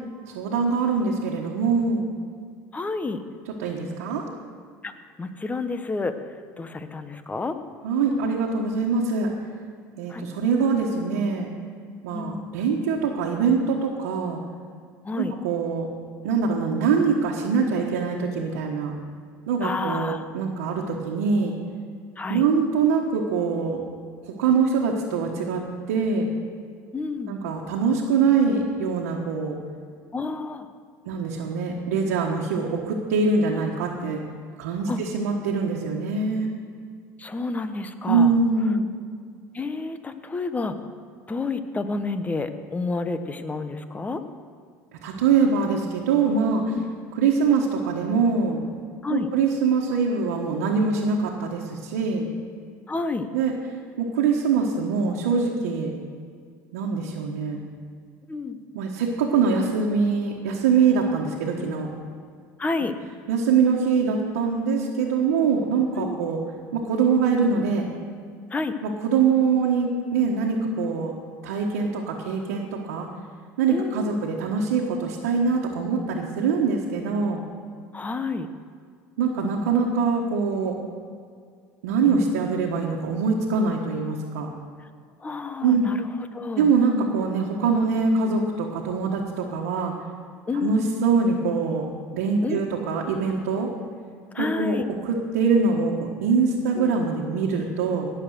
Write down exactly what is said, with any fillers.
相談があるんですけれども、はい。ちょっといいですか？はもちろんです。どうされたんですか？い、ありがとうございます。えっと、はい。それがですね、うん。まあ、連休とかイベントとか、なんかはい。こう、なんだろうな、何かしなきゃいけない時みたいなのがああ、こう、なんかある時に、はい。なんとなくこう、他の人たちとは違って、うん。なんか楽しくないようなこあう、なんでしょうね、レジャーの日を送っているんじゃないかって感じあ、あ、てしまっているんですよね。そうなんですうーか。ん。ええ、例えば、どういった場面で思われてしまうんですか？例えばですけど、まうん。あ、クリスマスとかでも、もうはい。クリスマスイブはもう何もしなかったですし、はい。で、もうクリスマスも正直、なんでしょうね、うん。まあ、せっかくの休み休みだったんですけど、昨日。はい。休みの日だったんですけども、なんかうん。こう、まあ、子供がいるので、はい。まあ、子供にね、何かこう、体験とか経験とか、何か家うん。族で楽しいことしたいなとか思ったりするんですけど、はい。なんかなかなかこう、何をしてあげればいいのか思いつかないと言いますか。うああ、なるん。ほど。でもなんかこうね、他のね、家族とか友達とかは、うん。楽しそうにこう、連うん。休とかイベントをはい。送っているのをインスタグラムで見ると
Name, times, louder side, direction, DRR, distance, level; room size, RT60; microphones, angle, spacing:
voice 1, 0.3-2.1 3.6-4.3 7.8-9.3 10.0-11.5 12.0-14.4 15.2-15.9 16.2-18.9 19.5-21.5 22.3-23.8 24.3-25.6 25.9-26.3 27.3-29.6 31.1-34.2 34.6-36.5 38.1-38.9 45.0-46.7 47.1-48.6 49.1-52.3 53.3-53.5 54.0-55.9 56.7-57.6 58.7-61.9 63.3-66.4 66.7-67.9 68.8-71.1 71.4-73.1 73.6-77.4 79.2-80.8 81.8-84.5 85.6-85.8 86.6-89.9 90.6-91.9 92.1-93.7 94.4-94.8 95.0-98.1, right 5 dB, 90° right, -3 dB, 1.3 m, -23 dB
voice 2, 2.7-3.2 4.8-4.9 5.2-6.1 6.6-7.6 10.1-10.3 12.1-12.5 15.0-15.3 19.6-20.2 22.2-22.5 26.9-27.4 30.1-30.7 34.9-35.0 37.2-38.3 39.5-40.8 41.3-44.2 46.7-46.8 49.0-49.3 52.9-53.3 58.3-58.6 62.6-62.9 66.0-66.1 68.5-68.8 73.7-74.2 77.9-78.5 82.1-82.3 85.2-86.7 90.5-90.9 92.4-92.6 94.3-94.8 96.8-96.9, left 3 dB, 20° left, 10 dB, 1.0 m, -29 dB
18.0 x 7.2 x 6.5 m, 2.1 s
supercardioid pair, 95°, 8 cm